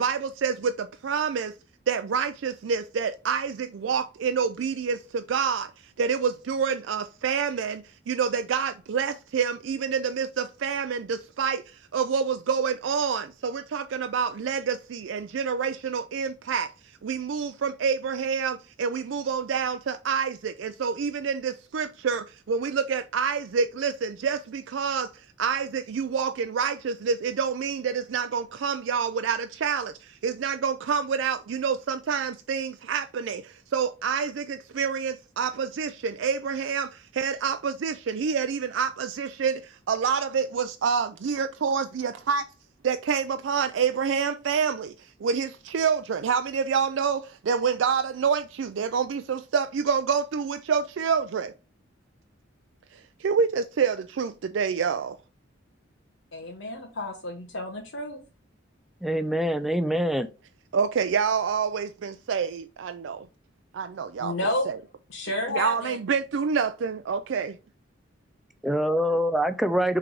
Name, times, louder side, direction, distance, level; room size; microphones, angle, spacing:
voice 1, 0.0-0.5 1.0-1.5 1.9-3.5 3.8-5.0 5.3-5.7 6.0-7.7 8.1-10.3 10.6-11.0 11.4-11.6 11.9-13.2 13.7-16.7 17.0-20.3 20.6-22.2 22.5-24.4 24.7-25.1 25.4-29.9 30.2-33.4 33.7-34.3 34.8-35.9 36.2-36.9 37.2-39.5 39.9-42.4 42.8-44.8 45.2-45.5 45.7-47.2 47.5-51.5 53.2-54.3 54.6-55.1 60.7-62.5 62.8-63.2 63.8-64.3 64.7-64.8 65.5-67.5, right 6 dB, 70° right, 0.4 m, -27 dB
voice 2, 56.3-58.2 64.2-64.7 65.1-66.0, left 1 dB, 85° left, 1.0 m, -31 dB
voice 3, 59.0-60.3 68.6-70.0, equal, ahead, 0.3 m, -24 dB
6.0 x 3.3 x 4.8 m
head